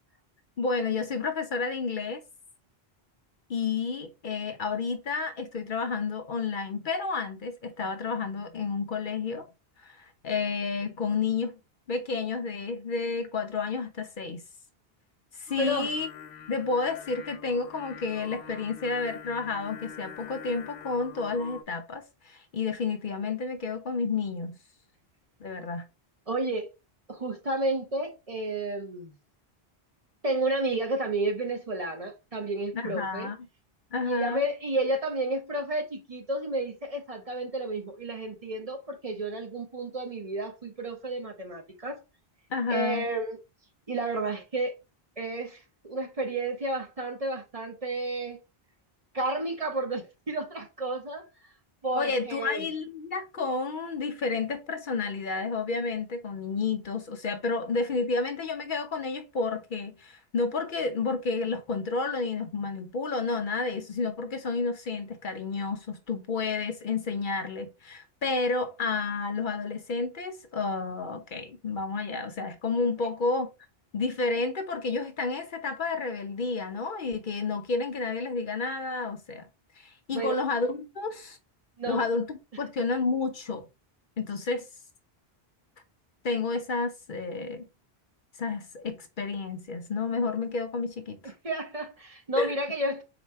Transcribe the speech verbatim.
Bueno, yo soy profesora de inglés y eh, ahorita estoy trabajando online, pero antes estaba trabajando en un colegio eh, con niños pequeños desde cuatro años hasta seis. Pero, Sí, te puedo decir que tengo como que la experiencia de haber trabajado, aunque sea poco tiempo, con todas las etapas y definitivamente me quedo con mis niños, de verdad. oye, justamente eh, tengo una amiga que también es venezolana, también es profe, Ajá, y ella, ajá. me, y ella también es profe de chiquitos y me dice exactamente lo mismo. Y las entiendo porque yo en algún punto de mi vida fui profe de matemáticas. Ajá. eh, y la verdad es que es una experiencia bastante, bastante kármica, por decir otras cosas, Oye, tú ahí porque lidias con diferentes personalidades, obviamente, con niñitos, o sea, pero definitivamente yo me quedo con ellos porque, no porque, porque los controlo ni los manipulo, no, nada de eso, sino porque son inocentes, cariñosos, tú puedes enseñarles. Pero a los adolescentes, ah, ok, vamos allá, o sea, es como un poco diferente porque ellos están en esa etapa de rebeldía, ¿no? Y que no quieren que nadie les diga nada, o sea. Y con bueno, los adultos. Los no. adultos cuestionan mucho, entonces tengo esas, eh, esas experiencias, ¿no? Mejor me quedo con mi chiquito. No, mira que yo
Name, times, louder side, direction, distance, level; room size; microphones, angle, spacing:
voice 1, 0.6-2.2 3.5-9.5 9.8-11.6 11.9-14.4 15.4-16.1 16.5-24.6 25.4-25.8 32.7-33.4 33.9-34.4 42.5-43.1 51.9-73.5 73.9-79.5 79.8-81.4 81.9-83.7 84.2-84.7 86.2-87.7 88.4-91.3 92.4-92.6, left 4 dB, 55° left, 0.7 m, -30 dB
Singing, 15.5-21.6, left 7 dB, 90° left, 0.9 m, -45 dB
voice 2, 15.6-15.9 26.3-26.7 27.1-29.1 30.2-33.3 34.0-42.0 42.7-43.4 43.9-44.8 45.2-48.4 49.1-51.3 51.8-52.7 80.1-80.4 81.8-82.0 91.4-93.0, right 2 dB, 40° right, 0.9 m, -31 dB
4.2 x 2.2 x 4.4 m
omnidirectional pair, 1.0 m